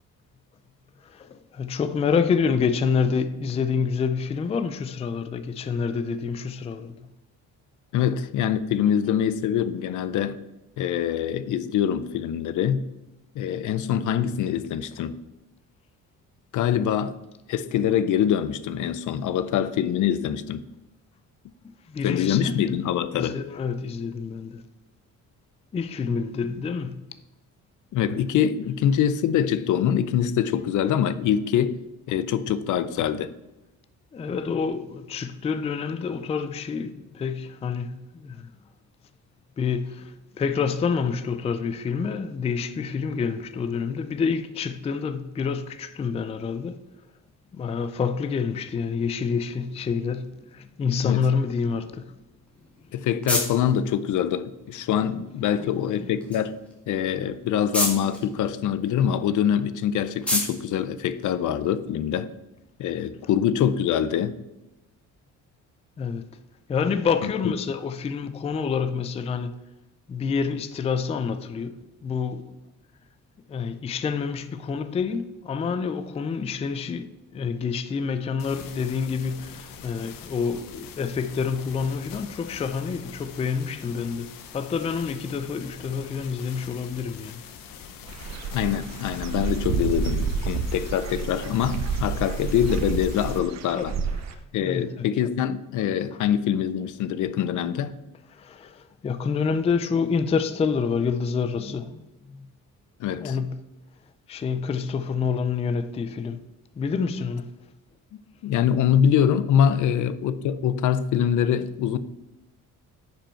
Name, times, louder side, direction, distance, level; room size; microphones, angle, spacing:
voice 1, 1.0-7.0 15.0-15.1 21.9-22.6 23.1-24.6 25.7-27.0 34.1-38.5 39.6-46.8 47.5-52.1 55.6-56.1 66.0-66.2 66.7-69.6 70.1-72.5 73.5-87.4 93.7-93.9 94.3-95.1 96.1-96.2 98.3-102.5 103.2-103.6 104.3-106.4 106.8-107.5, left 5 dB, 20° left, 0.3 m, -28 dB
voice 2, 7.9-10.4 10.8-12.8 13.4-15.2 16.5-17.2 17.5-20.7 22.0-23.4 27.9-31.8 32.1-33.3 51.0-51.2 52.9-56.5 56.9-62.3 62.8-64.4 67.4-67.5 88.5-93.9 94.5-98.0 103.0-103.4 108.4-112.0, left 9 dB, 65° left, 0.6 m, -24 dB
sound 1, 52.5-61.9, left 1 dB, 5° left, 1.7 m, -34 dB
sound 2, 78.4-93.4, left 7 dB, 90° left, 1.0 m, -44 dB
Dog / Bird, 88.1-94.3, right 5 dB, 55° right, 0.8 m, -29 dB
10.0 x 5.3 x 4.4 m
cardioid pair, 155°, 33 cm